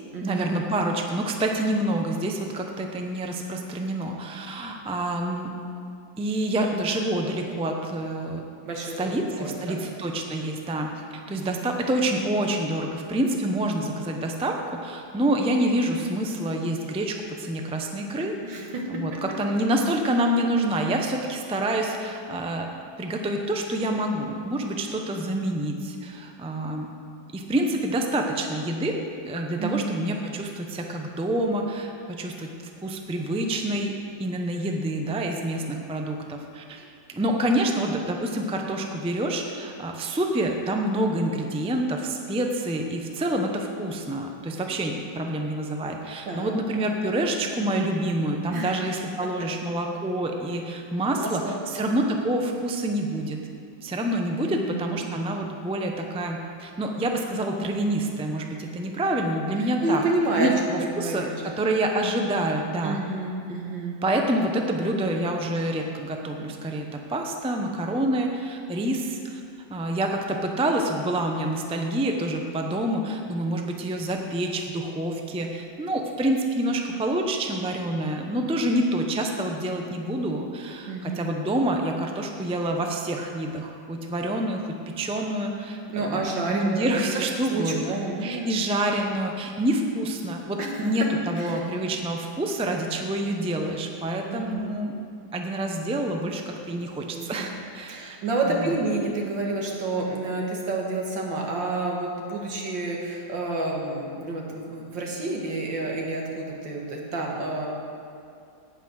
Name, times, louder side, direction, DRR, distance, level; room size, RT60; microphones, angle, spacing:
voice 1, 0.2-5.5 6.2-8.4 9.0-10.9 11.3-18.3 18.9-22.7 23.0-26.9 27.3-29.0 29.2-32.5 32.8-33.9 34.2-53.4 53.8-60.0 60.4-63.0 64.0-69.4 69.7-94.9 95.3-98.2 98.4-98.7, right 1 dB, 10° right, 2 dB, 0.4 m, -27 dB
voice 2, 8.7-9.8 11.3-11.6 18.4-18.8 29.6-29.9 46.2-46.5 48.5-48.8 51.1-51.6 54.5-55.0 59.6-60.5 60.8-61.3 62.8-63.9 80.9-81.3 85.9-86.9 87.5-88.6 90.6-90.9 91.4-91.6 94.3-94.7 96.7-96.8 97.1-97.5 97.9-107.7, right 2 dB, 90° right, -1 dB, 2.4 m, -29 dB
17.0 x 5.9 x 6.4 m, 2.5 s
omnidirectional pair, 1.9 m